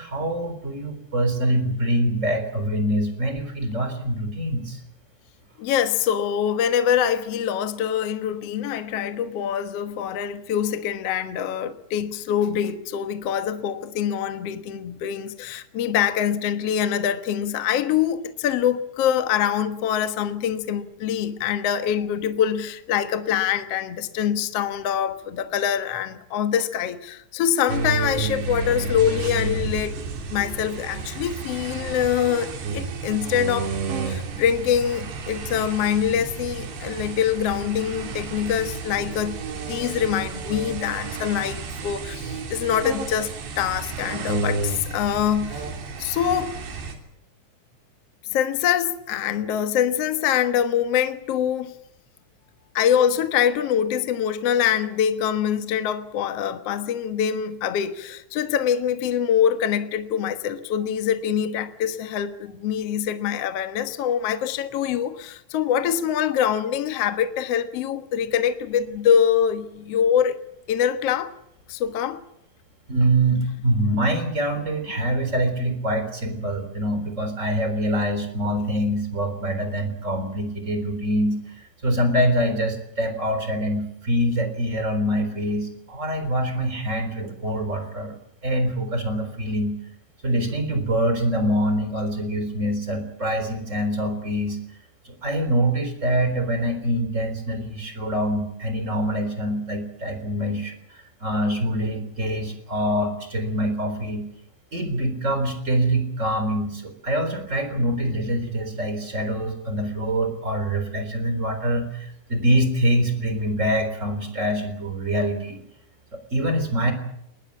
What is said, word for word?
How do you personally bring back awareness when you feel lost in routines? Yes, so whenever I feel lost uh, in routine, I try to pause uh, for a few seconds and uh, take slow breath. So because of focusing on breathing brings me back instantly. Another things I do, it's a look uh, around for uh, something simply and uh, it beautiful like a plant and distant sound of the color and of the sky. So sometime I sip water slowly and let myself actually feel uh, it instead of drinking. It's a mindlessly a little grounding techniques like a, these remind me that a life uh, is not a just task and uh, but uh, so sensors and uh, senses and uh, movement to I also try to notice emotional and they come instead of pa- uh, passing them away. So it's a make me feel more connected to myself. So these are teeny practice help me reset my awareness. So my question to you, so what small grounding habit help you reconnect with the your inner calm? So calm? Mm, my grounding habits are actually quite simple, you know, because I have realized small things work better than complicated routines. So sometimes I just step outside and feel the air on my face, or I wash my hands with cold water and focus on the feeling. So listening to birds in the morning also gives me a surprising sense of peace. So I have noticed that when I intentionally slow down any normal action like typing my sh- uh, shoelace or stirring my coffee, it becomes strangely calming. So I also try to notice little details like shadows on the floor or reflections in water. So these things bring me back from stress into reality. So even smiling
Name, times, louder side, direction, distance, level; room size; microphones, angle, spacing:
voice 1, 0.0-4.8 72.9-88.2 88.4-89.7 90.2-94.6 95.0-104.2 104.7-115.6 116.1-116.9, equal, 20° right, 3.8 m, -25 dB
voice 2, 5.6-30.0 30.3-33.7 34.0-45.7 46.0-46.6 48.3-51.7 52.7-70.4 70.7-71.3 71.7-72.2, left 9 dB, 65° left, 1.6 m, -24 dB
sound 1, 27.7-46.9, right 4 dB, 90° right, 5.1 m, -31 dB
22.0 x 19.5 x 8.3 m
omnidirectional pair, 4.7 m